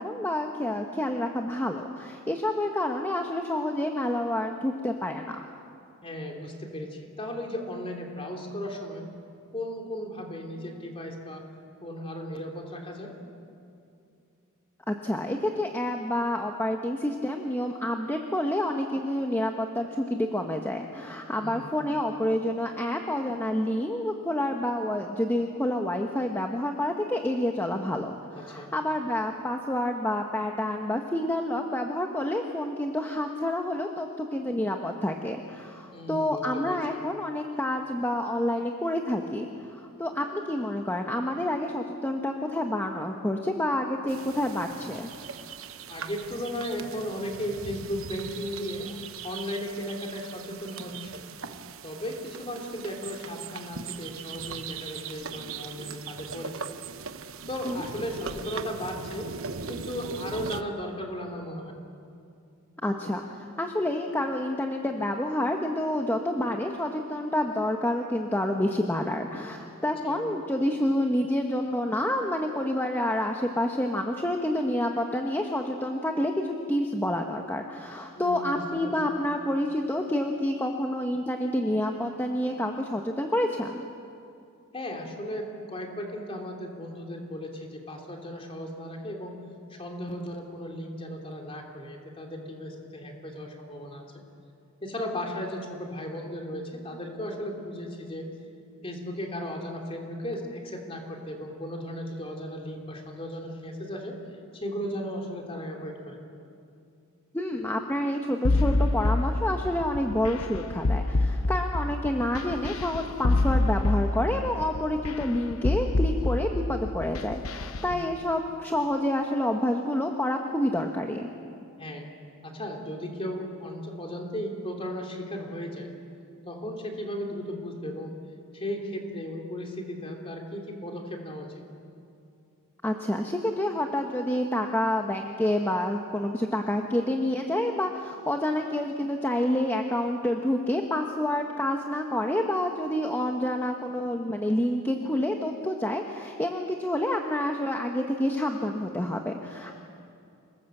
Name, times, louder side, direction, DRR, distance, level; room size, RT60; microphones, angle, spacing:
voice 1, 0.0-5.4 14.9-45.1 57.6-57.8 62.8-83.8 107.3-121.3 132.8-149.7, left 1 dB, 10° left, 3 dB, 1.1 m, -28 dB
voice 2, 6.0-9.1 9.5-11.4 11.8-13.2 21.4-21.7 28.3-28.7 35.9-37.0 45.9-49.0 49.2-51.2 51.8-56.7 57.5-59.3 59.7-61.7 70.0-70.3 78.2-79.2 84.7-94.2 94.8-98.3 98.8-104.2 104.5-106.2 117.8-118.1 121.8-122.1 122.4-125.9 126.4-128.1 128.5-131.5 149.7-149.8, equal, 25° left, 1 dB, 3.2 m, -36 dB
sound 1, 44.1-60.6, right 5 dB, 70° right, 1.0 m, -40 dB
sound 2, 108.4-118.0, left 2 dB, 80° left, 0.8 m, -26 dB
Knock, 116.2-116.8, equal, 40° right, 4.8 m, -45 dB
27.5 x 19.0 x 7.9 m, 2.5 s
head